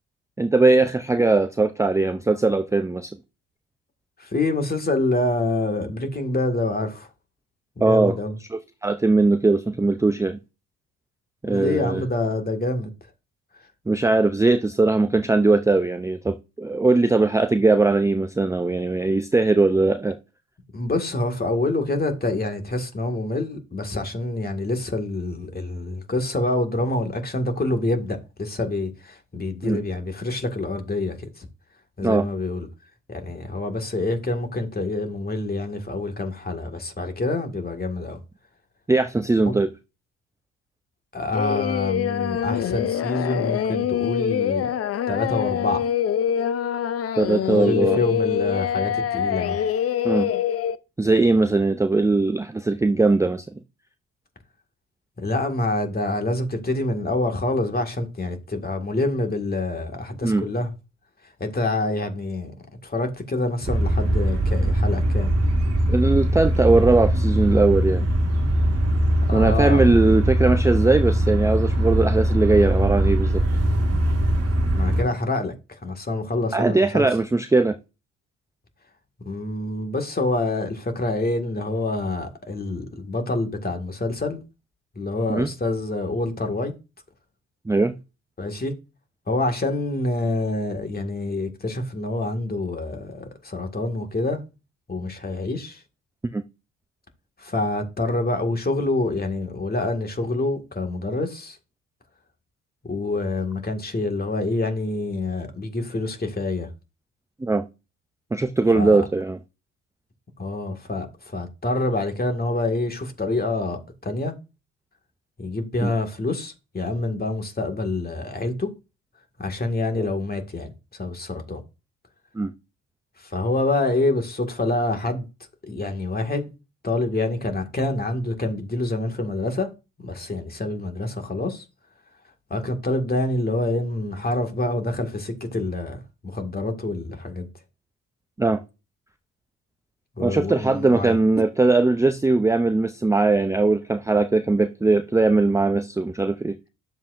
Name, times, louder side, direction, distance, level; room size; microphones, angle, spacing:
voice 1, 0.4-3.1 7.8-8.2 8.5-10.4 11.4-12.0 13.9-20.2 29.6-29.8 32.0-32.3 38.9-39.7 47.2-48.0 50.0-50.3 51.0-53.5 60.2-60.4 65.9-68.1 69.3-73.4 76.5-77.8 85.4-85.5 87.7-88.0 96.3-96.4 107.4-107.6 108.3-109.4 115.8-115.9 122.3-122.5 138.4-138.6 140.2-146.6, right 3 dB, 10° right, 0.5 m, -20 dB
voice 2, 4.2-7.1 7.8-8.4 11.5-12.9 20.7-31.5 32.0-32.7 33.1-38.2 39.5-39.6 41.1-44.7 45.1-45.9 47.5-49.6 55.2-60.7 61.4-62.5 62.8-65.3 69.3-69.9 74.7-77.1 79.2-84.4 85.0-86.7 88.4-88.7 89.3-94.4 94.9-95.8 97.4-101.6 102.8-106.7 108.7-109.1 110.4-114.3 115.4-118.7 119.4-121.6 123.2-125.3 125.6-126.5 126.8-129.7 130.0-131.6 132.5-137.5 140.2-141.2, left 2 dB, 25° left, 2.0 m, -26 dB
Singing, 41.3-50.8, left 9 dB, 40° left, 0.6 m, -24 dB
sound 1, 63.6-75.0, right 1 dB, 45° right, 1.9 m, -21 dB
10.5 x 7.0 x 2.6 m
hypercardioid pair, 50°, 35 cm